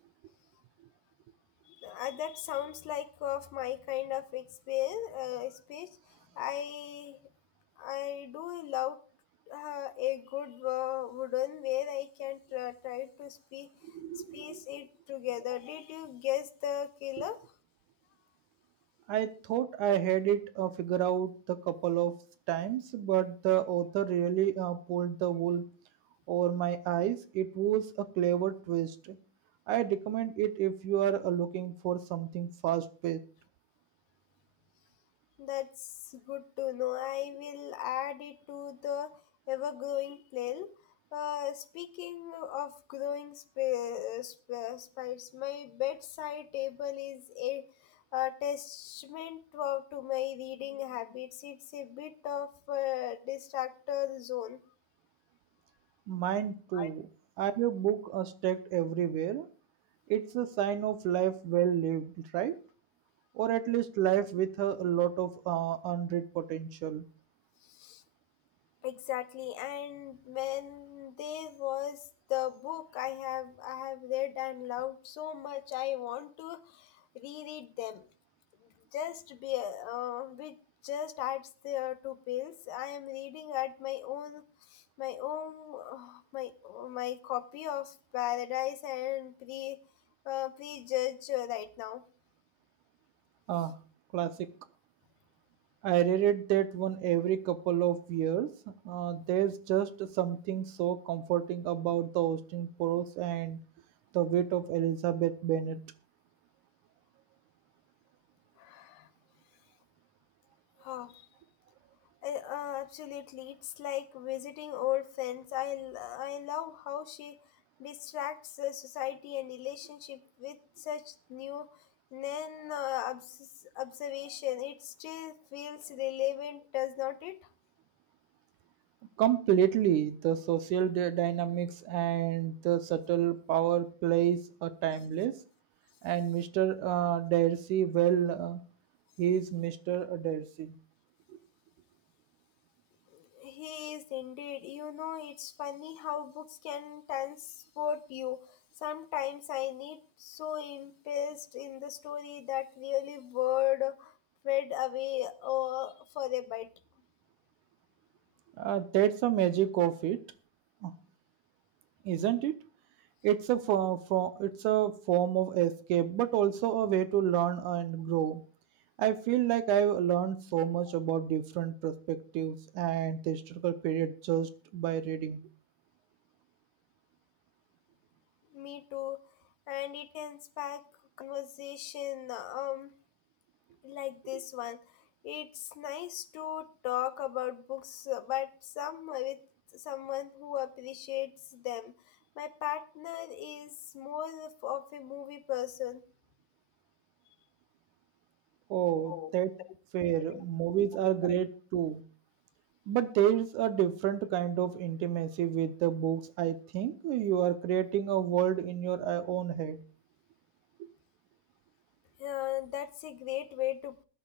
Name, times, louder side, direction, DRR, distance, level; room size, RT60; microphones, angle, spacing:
voice 1, 1.7-5.9 6.4-7.2 7.8-9.0 9.5-13.7 14.3-17.4 35.4-39.1 39.5-40.7 41.1-47.6 47.9-54.6 56.7-56.9 67.7-68.0 68.8-72.0 72.3-78.1 78.9-80.6 80.8-84.4 84.7-89.8 90.3-92.0 108.6-109.1 110.8-111.3 112.2-117.4 117.8-121.7 122.1-123.5 123.8-127.4 143.1-148.6 148.8-154.1 154.4-156.7 178.5-179.2 179.7-180.8 181.2-182.9 183.8-184.8 185.2-189.4 189.7-196.0 199.1-199.3 200.3-200.4 201.0-201.3 212.2-214.1, left 13 dB, 90° left, 12 dB, 2.7 m, -36 dB
voice 2, 13.9-14.6 19.1-22.2 22.5-25.6 26.3-29.2 29.7-33.2 56.1-57.0 57.4-59.5 60.1-62.5 63.4-67.0 93.5-93.7 94.1-94.3 95.8-98.5 98.9-103.6 104.1-105.8 129.2-135.3 136.0-138.6 139.2-140.8 158.6-160.2 160.8-160.9 162.1-162.5 163.2-168.4 169.0-175.4 198.7-199.5 199.9-202.0 202.9-209.8, right 11 dB, 75° right, 12 dB, 2.0 m, -29 dB
21.0 x 11.5 x 2.3 m, 0.37 s
omnidirectional pair, 4.0 m